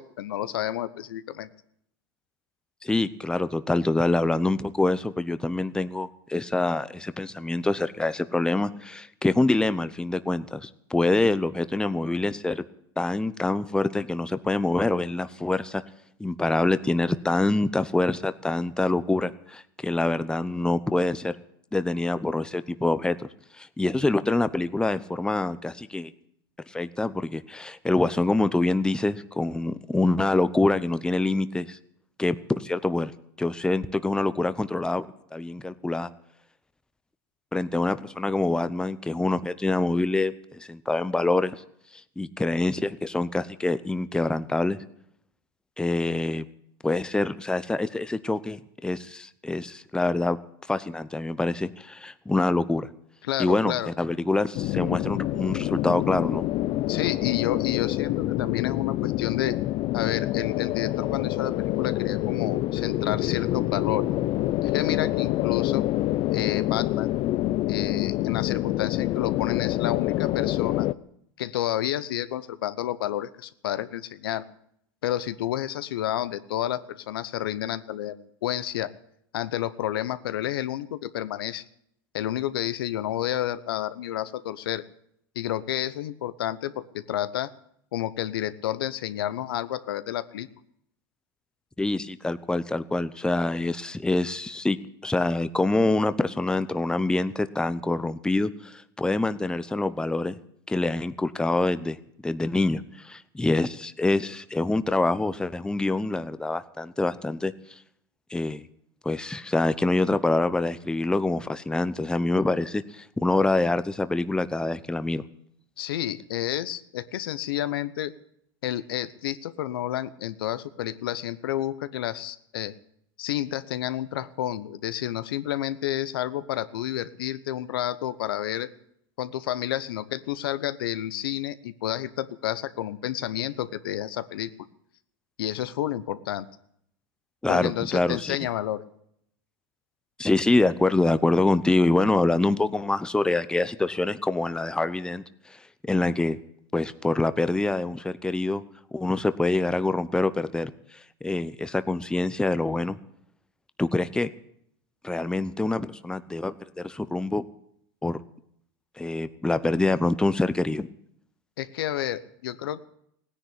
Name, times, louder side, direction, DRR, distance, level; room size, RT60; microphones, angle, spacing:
voice 1, 0.0-1.5 53.2-53.9 56.9-59.6 59.9-64.1 64.6-65.9 66.3-67.1 67.7-70.9 71.4-74.4 75.0-78.9 79.3-81.6 82.1-84.8 85.3-87.5 87.9-90.5 115.8-118.1 118.6-122.7 123.2-128.7 129.2-134.5 135.4-136.5 137.5-138.8 161.6-162.8, left 12 dB, 85° left, 14 dB, 1.0 m, -30 dB
voice 2, 2.8-12.6 13.0-15.8 16.2-21.3 21.7-23.2 23.6-26.1 26.7-31.8 32.2-33.1 33.4-36.1 37.5-40.3 40.6-41.6 42.2-44.8 45.8-46.4 46.8-50.4 50.7-52.9 53.4-56.5 91.8-94.8 95.0-100.3 100.7-102.0 102.2-107.5 108.3-108.6 109.0-115.2 137.4-138.4 140.2-145.6 145.8-146.4 146.7-148.6 148.9-150.7 151.2-153.0 153.8-154.3 155.0-157.4 158.0-158.2 159.0-160.9, left 2 dB, 5° left, 13 dB, 0.8 m, -25 dB
sound 1, 54.5-70.9, left 15 dB, 45° left, 0.7 m, -26 dB
17.0 x 10.0 x 8.5 m, 0.70 s
supercardioid pair, 110°, 12 cm